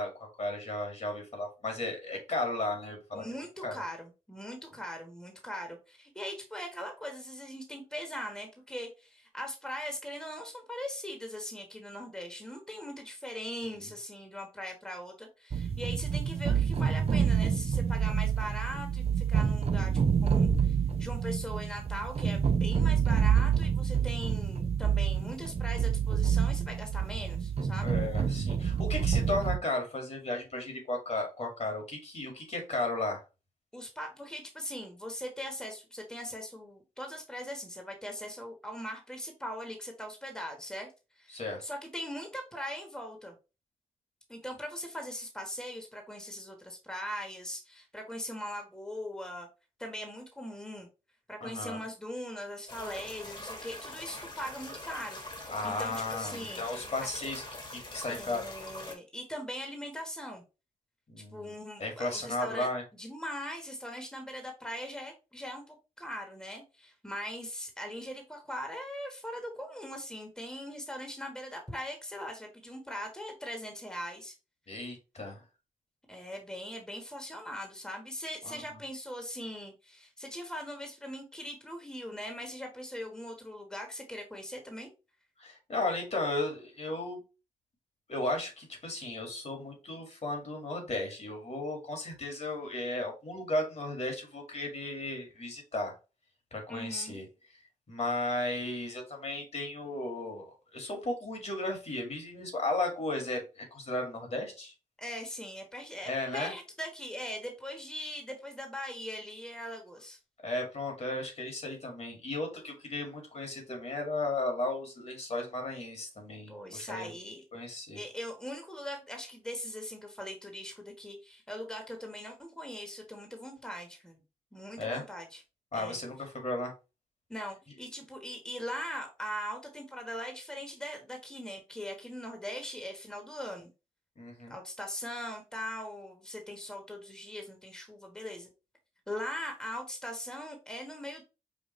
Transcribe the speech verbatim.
Coquara já, já ouvi falar. Mas é, é caro lá, né? Eu falar que é Muito caro. caro, muito caro, muito caro. E aí, tipo, é aquela coisa, às vezes a gente tem que pesar, né? Porque as praias, querendo ou não, são parecidas, assim, aqui no Nordeste. Não tem muita diferença, Uhum. assim, de uma praia pra outra. E aí você tem que ver o que que vale a pena, né? Se você pagar mais barato e ficar num lugar, tipo, como João Pessoa e Natal, que é bem mais barato, e você tem também muitas praias à disposição e você vai gastar menos, sabe? É, assim. O que que se torna caro fazer viagem pra Jericoacoara? O que que, o que que é caro lá? Os pa... Porque, tipo assim, você ter acesso, você tem acesso, todas as praias é assim, você vai ter acesso ao, ao mar principal ali que você tá hospedado, certo? Certo. Só que tem muita praia em volta. Então, pra você fazer esses passeios, pra conhecer essas outras praias, pra conhecer uma lagoa, também é muito comum, pra conhecer Aham. umas dunas, as falésias, não sei o quê, tudo isso tu paga muito caro. Então, tipo Ah, assim, então os passeios que, que saem caro. é, e também alimentação. Tipo, Hum, um, é os inflacionado lá, restaurantes. hein? Demais, restaurante na beira da praia já é, já é um pouco caro, né? Mas ali em Jericoacoara é fora do comum, assim. Tem restaurante na beira da praia que, sei lá, você vai pedir um prato, é trezentos reais. Eita. É bem, é bem inflacionado, sabe? Você já Ah. pensou assim? Você tinha falado uma vez pra mim que queria ir pro Rio, né? Mas você já pensou em algum outro lugar que você queira conhecer também? Olha, então, eu, eu Eu acho que, tipo assim, eu sou muito fã do Nordeste. Eu vou, com certeza, eu- é, algum lugar do Nordeste eu vou querer visitar para Uhum. conhecer. Mas eu também tenho. Eu sou um pouco ruim de geografia. Me diz, Alagoas é, é considerado Nordeste? É, sim, é, per- é É, né? perto daqui. É, depois de, depois da Bahia ali é Alagoas. É, pronto, eu acho que é isso aí também. E outra que eu queria muito conhecer também era lá os Lençóis Maranhenses também. Pô, isso Gostaria muito de aí. conhecer. é- Eu, o único lugar, acho que desses assim que eu falei turístico daqui, é o lugar que eu também não conheço. Eu tenho muita vontade, cara. Muita É? vontade. Ah, É. você nunca foi pra lá? Não, e tipo, e, e lá, a alta temporada lá é diferente da, daqui, né? Porque aqui no Nordeste é final do ano. Uhum. Alta estação, tal, você tem sol todos os dias, não tem chuva, beleza. Lá, a alta estação é no meio.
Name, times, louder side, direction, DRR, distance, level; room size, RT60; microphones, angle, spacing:
voice 1, 0.0-3.2 3.6-3.8 27.8-33.2 41.3-41.6 51.4-51.8 55.5-57.4 57.7-58.5 61.1-61.5 61.8-62.8 74.7-75.4 78.4-78.6 85.4-87.2 88.1-95.9 96.5-97.2 97.9-100.5 100.7-104.7 106.1-106.5 110.4-117.1 117.5-118.0 124.8-125.0 125.7-126.7 134.2-134.6, left 2 dB, 50° left, 3 dB, 1.9 m, -35 dB
voice 2, 3.1-19.9 20.2-27.9 33.7-40.9 41.2-43.4 44.3-49.5 49.8-50.9 51.3-56.6 57.0-57.3 58.1-60.4 61.3-62.7 63.0-74.3 76.1-84.9 96.7-97.2 105.0-110.2 116.5-117.4 117.9-124.2 124.5-125.4 125.7-126.0 127.3-133.7 134.5-138.5 139.1-141.2, equal, 5° left, 3 dB, 1.3 m, -40 dB
sound 1, 15.5-29.6, right 7 dB, 45° right, 0.6 m, -28 dB
sound 2, 52.7-58.9, left 1 dB, 35° left, 1.5 m, -44 dB
5.1 x 2.4 x 3.1 m, 0.30 s
cardioid pair, 60°, 14 cm